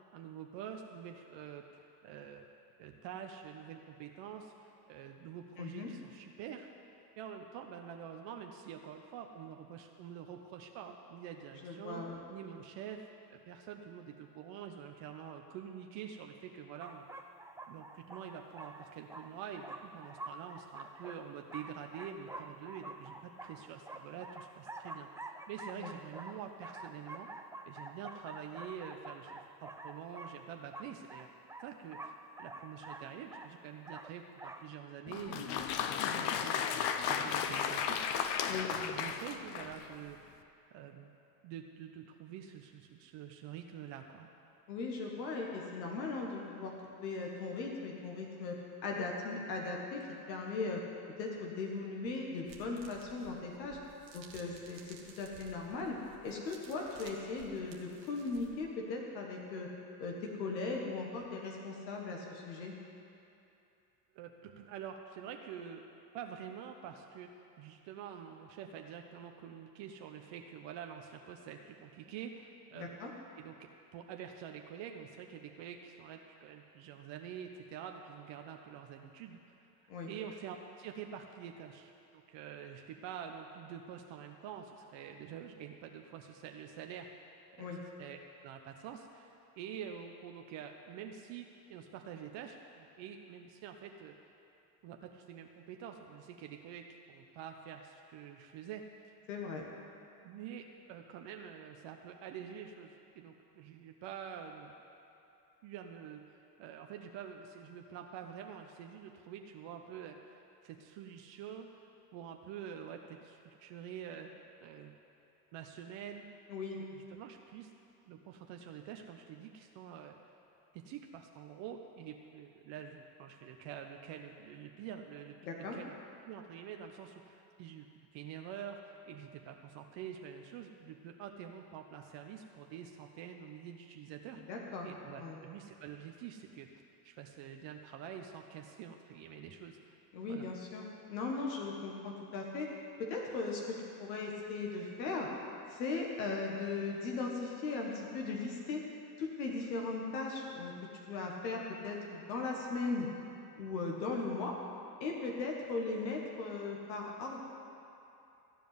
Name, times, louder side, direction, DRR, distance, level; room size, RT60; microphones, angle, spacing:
voice 1, 0.1-2.5 2.8-6.7 7.2-17.2 17.7-25.1 25.5-27.3 27.6-31.3 31.6-35.7 36.0-38.1 38.7-40.2 40.7-41.1 41.4-44.3 64.1-67.3 67.6-72.9 73.3-87.3 87.6-87.7 88.0-88.2 88.4-94.1 94.8-99.1 100.2-104.7 105.6-106.2 106.6-111.7 112.1-114.3 114.6-114.9 115.5-116.3 116.8-117.7 118.0-120.2 120.7-125.9 126.3-127.9 128.1-134.4 134.8-136.7 137.0-140.0 140.3-140.5, right 8 dB, 60° right, 3 dB, 1.1 m, -47 dB
voice 2, 5.6-5.9 11.6-12.2 25.7-25.9 38.5-38.7 44.7-46.7 47.0-50.0 50.3-50.8 51.2-53.8 54.1-59.7 60.0-62.7 72.8-73.1 79.9-80.1 87.6-87.8 99.3-99.6 116.5-116.8 125.4-125.8 134.5-134.9 135.2-135.4 140.1-142.7 143.0-145.3 145.7-148.8 149.2-150.7 151.1-153.1 153.6-154.5 155.0-157.4, left 3 dB, 85° left, 0 dB, 1.7 m, -38 dB
sound 1, 16.8-34.7, right 2 dB, 5° right, 0.4 m, -49 dB
Applause, 35.1-39.9, left 8 dB, 55° left, 0.9 m, -34 dB
sound 2, 52.5-58.7, right 6 dB, 85° right, 1.5 m, -56 dB
14.5 x 5.1 x 9.5 m, 2.8 s
hypercardioid pair, 75°, 50 cm